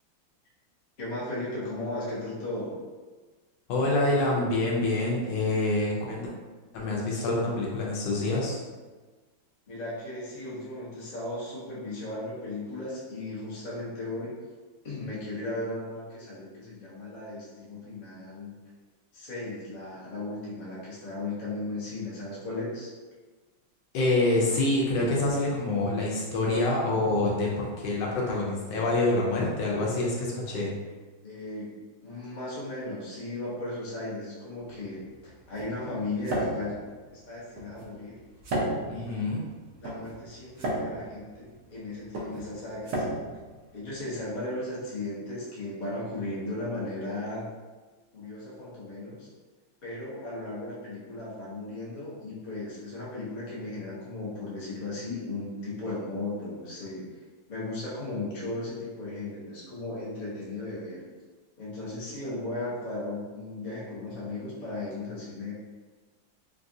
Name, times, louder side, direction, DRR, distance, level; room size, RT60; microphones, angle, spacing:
voice 1, 1.0-2.7 9.7-14.3 14.8-18.5 19.1-22.9 31.2-31.7 32.0-36.7 37.1-38.2 38.9-39.2 39.8-43.0 43.7-47.5 48.1-49.3 49.8-57.1 57.5-61.0 61.6-65.5, left 2 dB, 40° left, -8 dB, 0.6 m, -36 dB
voice 2, 3.7-6.3 6.7-8.6 23.9-30.7 38.9-39.4, left 2 dB, 70° left, -3 dB, 1.2 m, -26 dB
sound 1, 34.6-44.4, right 1 dB, 70° right, 0.8 m, -35 dB
3.8 x 2.4 x 2.6 m, 1.3 s
omnidirectional pair, 2.2 m